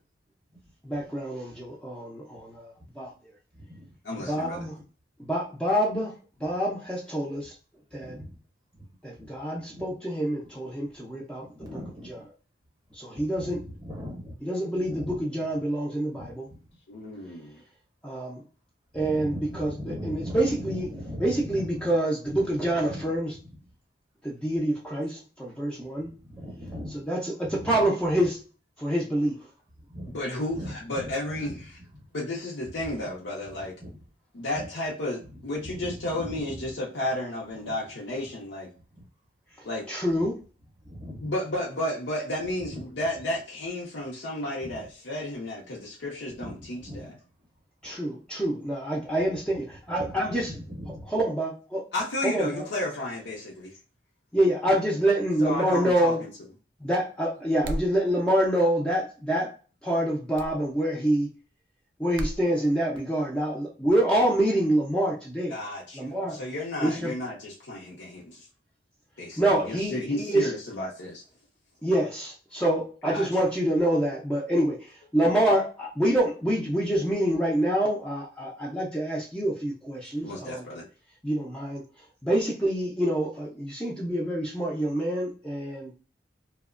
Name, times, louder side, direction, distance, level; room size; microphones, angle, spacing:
voice 1, 0.8-3.1 4.3-4.7 5.2-7.5 7.9-8.2 9.0-11.5 11.7-12.3 12.9-13.6 14.4-16.5 18.0-18.4 18.9-23.4 24.2-26.1 26.9-28.4 28.8-29.4 39.9-40.3 47.8-50.5 50.9-51.9 52.2-52.6 54.3-56.2 56.8-59.5 59.8-61.3 62.0-65.6 65.9-66.4 66.8-67.1 69.4-70.5 71.8-80.6 81.2-81.8 82.2-85.9, right 1 dB, 5° left, 0.4 m, -26 dB
voice 2, 4.0-4.7 16.9-17.6 30.0-31.8 32.1-33.7 34.3-38.7 39.6-39.8 41.2-47.2 51.9-53.7 55.4-56.3 65.5-68.5 69.2-71.2 73.0-73.5 80.2-80.8, left 1 dB, 75° left, 0.6 m, -33 dB
voice 3, 11.6-12.2 13.4-13.5 13.8-14.3 15.0-15.1 16.2-16.3 19.0-20.4 20.9-21.3 22.9-23.0 26.4-26.9 29.9-30.2 30.6-30.7 46.4-46.5 46.9-47.0 50.8-51.1, equal, 20° right, 0.7 m, -37 dB
sound 1, 57.6-58.0 60.3-60.5 62.1-62.4, right 1 dB, 90° right, 0.4 m, -32 dB
2.8 x 2.1 x 2.4 m
head